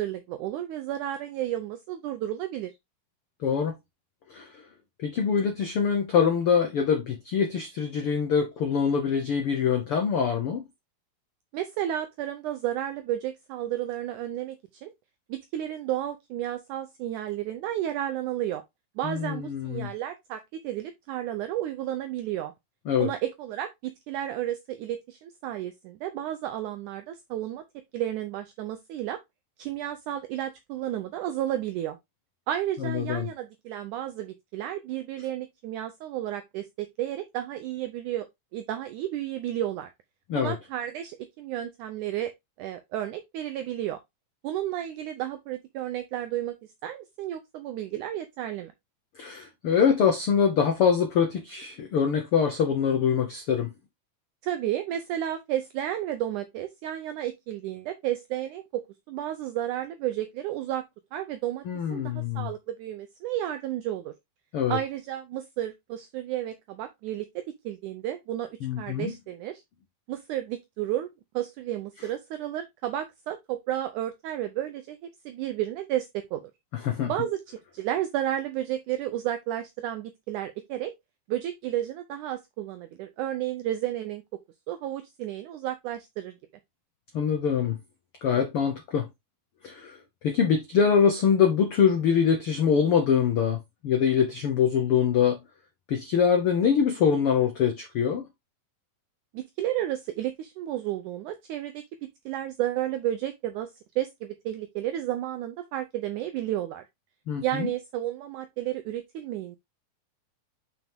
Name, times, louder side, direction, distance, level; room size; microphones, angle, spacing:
voice 1, 0.0-2.7 11.5-14.9 15.3-18.6 19.0-22.5 23.0-27.6 27.9-29.2 29.6-32.0 32.5-38.2 38.5-39.9 40.3-42.3 42.6-44.0 44.4-46.6 46.8-48.7 54.4-60.8 61.1-61.6 61.9-64.1 64.7-69.6 70.1-75.0 75.2-76.5 77.1-80.9 81.3-84.2 84.7-86.3 99.3-101.8 102.2-103.7 103.9-106.8 107.4-109.6, right 12 dB, 80° right, 1.9 m, -32 dB
voice 2, 3.4-3.8 4.3-4.6 5.0-10.6 19.0-19.9 22.9-23.1 32.8-33.3 40.3-40.5 49.2-53.7 61.7-62.5 64.5-64.8 68.6-69.1 76.8-77.1 87.1-87.8 88.2-89.1 89.6-90.0 90.2-95.4 95.9-98.2 107.3-107.7, left 7 dB, 90° left, 1.2 m, -24 dB
6.0 x 5.8 x 3.5 m
omnidirectional pair, 4.1 m